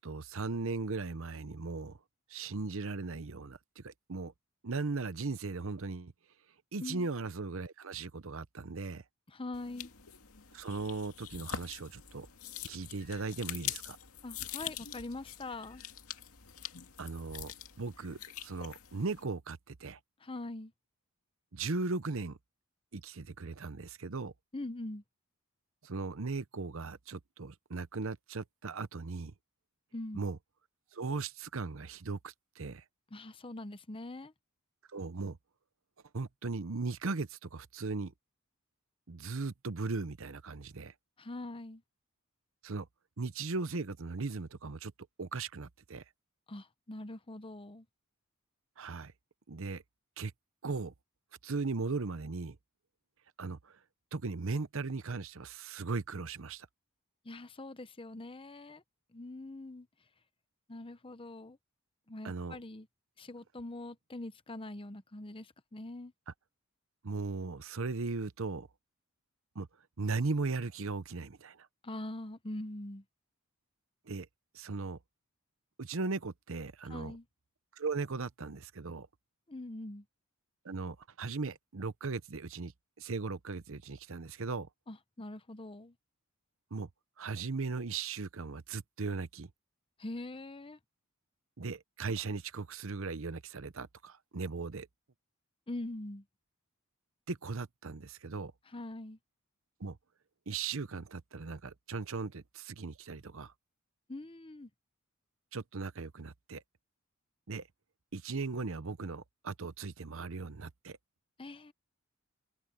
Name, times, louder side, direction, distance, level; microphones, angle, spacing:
voice 1, 0.0-2.0 2.3-4.3 4.6-6.1 6.7-9.0 10.5-12.3 12.7-14.0 17.0-20.0 21.5-22.4 22.9-24.3 25.8-29.3 30.1-30.4 30.9-32.8 34.9-35.4 36.1-38.1 39.1-40.9 42.6-42.9 43.2-44.9 45.2-46.0 48.8-49.1 49.5-49.8 50.2-50.3 50.6-50.9 51.4-52.6 53.4-53.8 54.1-56.7 62.2-62.6 67.0-68.7 69.5-69.7 70.0-71.7 74.1-74.3 74.5-75.0 75.8-77.1 77.8-79.1 80.6-82.7 83.0-84.7 86.7-86.9 87.2-89.5 91.6-94.9 97.3-98.5 99.8-100.0 100.5-103.5 105.5-106.6 107.5-107.7 108.1-111.0, right 4 dB, 65° right, 0.8 m, -38 dB
voice 2, 9.3-9.9 14.2-15.8 20.2-20.7 24.5-25.0 29.9-30.3 33.1-34.3 41.2-41.8 46.5-47.9 57.2-58.8 59.1-59.9 60.7-61.6 62.1-62.9 63.2-66.1 71.8-73.0 76.9-77.2 79.5-80.0 84.9-85.9 90.0-90.8 95.7-96.2 98.7-99.2 104.1-104.7 111.4-111.7, left 2 dB, 25° left, 0.8 m, -43 dB
sound 1, 9.5-19.2, left 10 dB, 80° left, 2.3 m, -44 dB
head